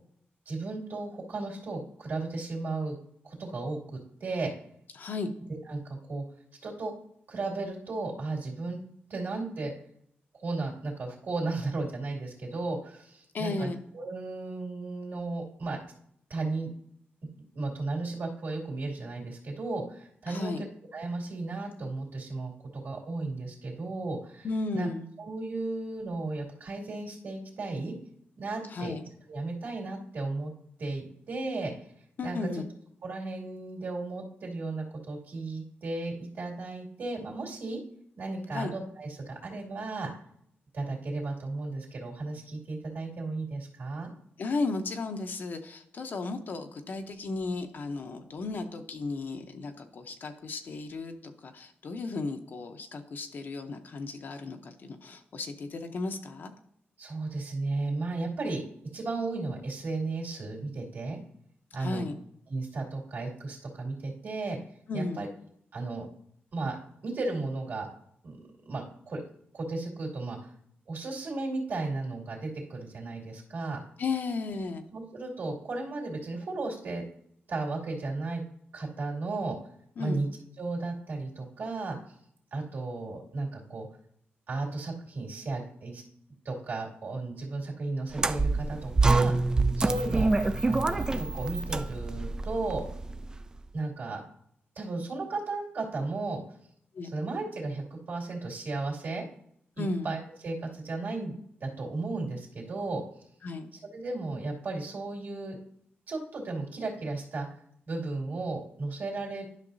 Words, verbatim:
自分と他の人を比べてしまうことが多くて、はい。で、なんかこう、人と比べると、ああ、自分ってなんて、こうななんか不幸なんだろうじゃないですけど、えなんか自え。分の、ま、他人ま、隣の芝生はよく見えるじゃないですけど、他人を結はい。構羨ましいなと思ってしまうことが多いんですけど、うなんかん。そういうのをやっぱ改善していきたいなって、ちょはい。っとやめたいなって思っていて、うなんかちょっとん。そこら辺で思ってるようなことを聞いていただいて、ま、もし何かはい。アドバイスがあれば、いただければと思うんですけど、お話聞いていただいてもいいですか？はい、もちろんです。どうぞもっと具体的に、あの、どんな時になんかこう比較しているとか、どういう風にこう比較しているような感じがあるのかっていうのを教えていただけますか？そうですね。まあ、やっぱり一番多いのは エスエヌエス 見てて、あの、はい。インスタとか X とか見てて、やっぱり、うん。あの、まあ、見てるものが、うん、ま、これ固定してくると、ま、おすすめみたいなのが出てくるじゃないですか。ええ。そうすると、これまで別にフォローしてたわけじゃない方の、ま、日うん。常だったりとか、あと、なんかこう、アート作品シェアえしとか、こう自分作品載せている方とか、そういうのを If you go on a ちょっ date とこう見てると、なんか、多分その方々も、ね。それ毎日がひゃくパーセント幸せいっぱいうん。生活じゃないんだと思うんですけど、はい。それでもやっぱりそういうちょっとでもキラキラした部分を載せられ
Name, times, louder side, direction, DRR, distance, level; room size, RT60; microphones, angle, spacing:
voice 1, 0.5-3.0 3.2-3.8 4.2-4.5 5.5-6.2 6.6-6.9 7.3-8.8 9.1-9.7 10.4-15.8 16.3-16.7 17.3-20.7 20.9-24.5 24.7-24.9 25.2-27.9 28.4-29.0 29.3-30.5 30.8-31.7 32.2-32.6 33.0-37.8 38.2-40.1 40.7-44.1 57.0-58.6 58.9-61.2 61.7-62.1 62.5-64.6 64.9-65.3 65.7-66.1 66.5-66.8 67.0-67.9 68.2-69.2 69.5-70.5 70.9-73.8 74.9-77.0 77.5-78.4 78.7-79.6 80.0-80.3 80.6-82.0 82.5-83.9 84.5-86.0 86.4-89.3 89.8-90.3 90.7-92.8 93.7-94.2 94.8-96.4 97.1-99.2 99.8-101.3 101.6-103.0 103.9-105.6 106.1-107.5 107.9-109.4, right 3 dB, 60° right, -2 dB, 2.4 m, -34 dB
voice 2, 5.0-5.3 13.3-13.8 20.3-20.6 24.4-25.1 28.7-29.1 32.2-32.7 38.5-38.7 44.4-56.5 61.8-62.2 64.9-65.3 74.0-74.8 80.0-80.3 96.9-97.1 99.8-100.1 103.4-103.7, left 3 dB, 50° left, 6 dB, 0.7 m, -34 dB
sound 1, 88.1-93.4, right 3 dB, 20° right, 0.3 m, -26 dB
11.5 x 5.9 x 2.6 m, 0.70 s
wide cardioid pair, 165°, 4 cm